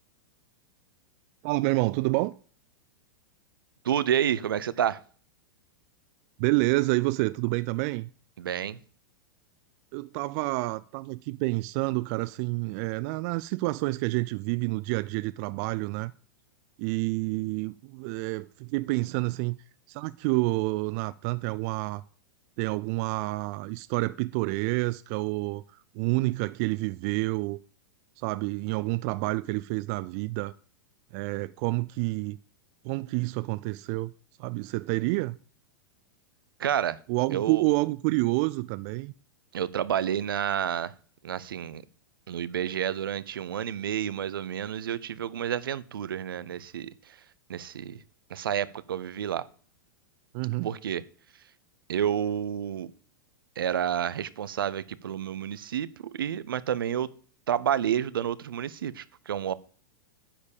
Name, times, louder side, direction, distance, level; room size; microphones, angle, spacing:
voice 1, 1.4-2.4 6.4-8.1 9.9-16.1 16.8-19.6 19.9-22.0 22.6-25.6 25.9-27.6 28.2-30.5 31.1-32.4 32.8-34.1 34.4-35.4 37.1-39.1 50.3-50.7, right 22 dB, 45° right, 0.3 m, -28 dB
voice 2, 3.8-5.0 8.4-8.8 36.6-37.0 37.3-37.6 39.5-40.9 41.2-41.8 42.3-46.9 47.5-48.0 48.3-49.5 50.6-51.0 51.9-52.9 53.6-55.9 56.1-57.1 57.5-59.5, right 9 dB, 80° right, 0.6 m, -29 dB
10.0 x 4.3 x 7.1 m
hypercardioid pair, 110°, 12 cm